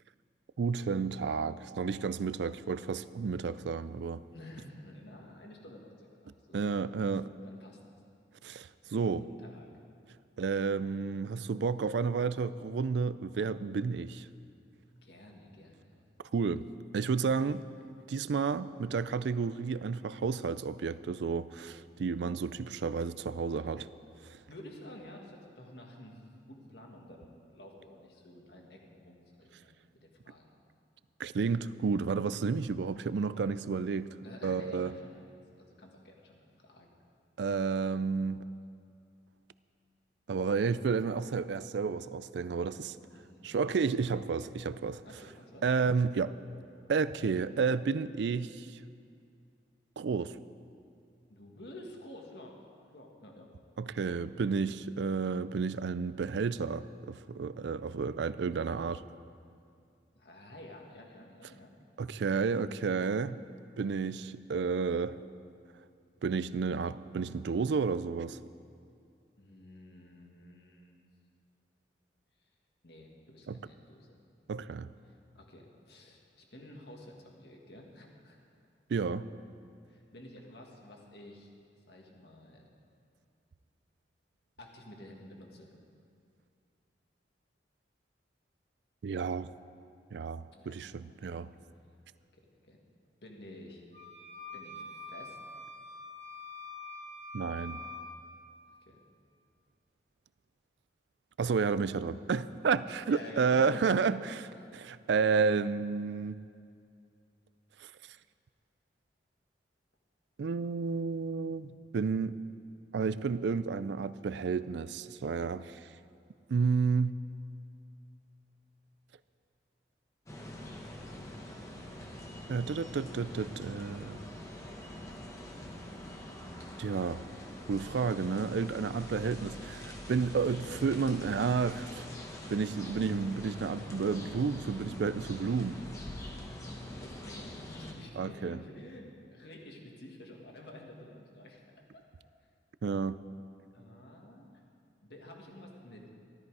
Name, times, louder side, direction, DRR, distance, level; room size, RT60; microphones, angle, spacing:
voice 1, 0.6-4.2 6.5-7.3 8.4-9.2 10.4-14.3 16.3-16.6 16.9-17.6 18.1-23.9 31.2-34.1 34.4-34.9 37.4-38.4 40.3-43.0 43.4-45.0 45.6-46.3 46.9-48.7 50.0-50.4 53.8-59.0 62.0-63.4 63.8-65.2 66.2-68.4 73.5-73.6 74.5-74.9 78.9-79.3 89.0-89.5 90.1-91.5 97.3-97.8 101.4-104.2 104.7-106.4 107.8-107.9 110.4-112.3 112.9-115.8 116.5-117.1 122.5-124.2 126.8-127.2 127.7-132.0 132.5-135.8 138.2-138.6 142.8-143.2, right 5 dB, 70° right, 15 dB, 0.4 m, -31 dB
voice 2, 4.3-6.6 7.4-8.0 8.9-9.7 15.0-16.0 23.5-23.7 24.5-29.7 30.0-30.5 34.2-35.3 35.6-36.9 43.1-43.7 45.0-45.6 51.3-52.6 52.9-53.5 57.7-58.0 60.2-61.7 69.4-71.0 72.8-74.2 75.0-78.4 79.9-81.5 81.9-82.6 84.6-85.7 90.5-91.4 92.6-92.8 93.2-93.8 94.5-95.4 98.9-99.0 103.1-104.0 104.3-104.7 111.5-111.7 125.5-126.2 136.5-136.6 136.9-141.7 141.9-142.0 143.7-144.5 145.0-146.1, left 1 dB, 65° left, 0 dB, 1.8 m, -51 dB
sound 1, 93.9-98.1, left 2 dB, 90° right, 2.1 m, -45 dB
sound 2, 120.3-137.9, left 1 dB, 15° left, 1.2 m, -44 dB
13.5 x 13.0 x 4.8 m, 2.4 s
head